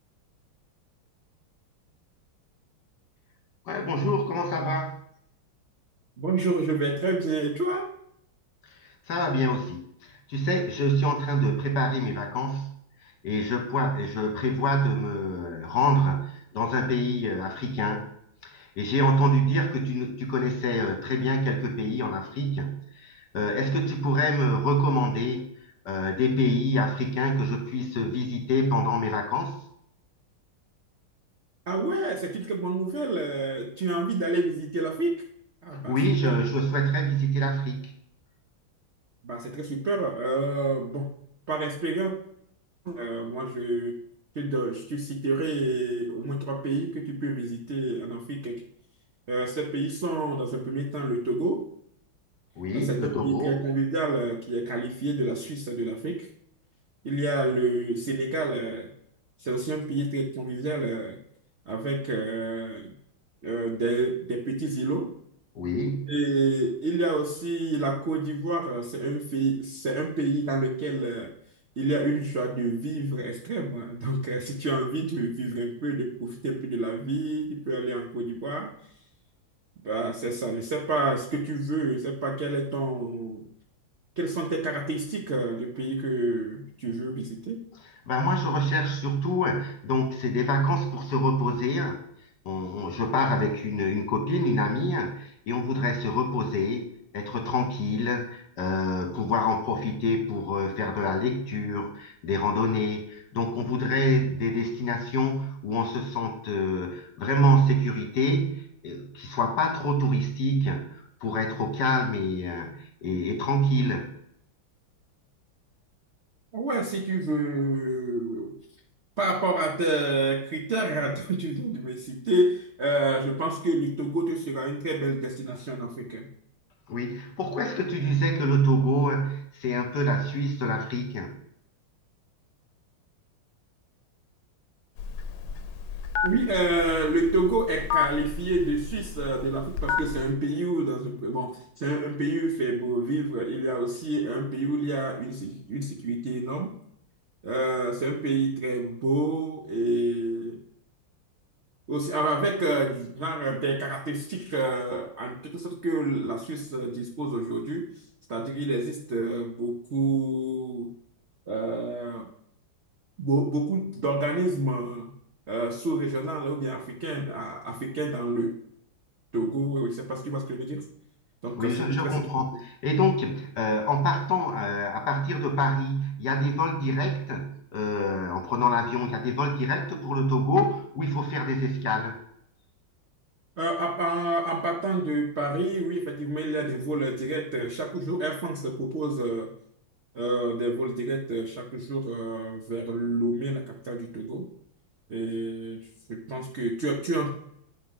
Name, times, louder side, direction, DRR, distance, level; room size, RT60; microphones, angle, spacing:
voice 1, 3.7-4.9 9.1-9.8 10.1-12.7 13.2-18.0 18.4-22.8 23.0-25.4 25.8-29.5 35.9-37.8 52.6-53.6 65.5-66.1 88.1-92.0 92.4-96.8 97.1-110.9 111.2-112.7 113.0-114.1 126.9-131.3 171.6-182.1, equal, 60° left, 4 dB, 1.5 m, -26 dB
voice 2, 6.2-7.9 31.7-35.2 35.6-35.9 36.2-36.4 39.2-41.1 41.5-42.1 42.9-44.0 44.3-48.6 49.3-51.6 52.7-56.3 57.0-58.9 59.4-61.2 61.7-62.9 63.4-65.1 66.1-71.3 71.8-78.7 79.8-83.5 84.2-87.6 116.5-118.5 119.2-126.3 136.2-146.7 147.4-150.6 151.9-158.0 158.3-160.9 161.5-162.3 163.2-165.1 165.5-168.5 169.3-170.8 171.4-172.2 183.6-189.5 190.1-194.5 195.1-197.3, right 2 dB, 75° right, 2 dB, 0.6 m, -28 dB
Telephone, 135.0-140.3, left 7 dB, 75° left, 1.4 m, -31 dB
9.3 x 3.9 x 4.7 m, 0.69 s
omnidirectional pair, 2.3 m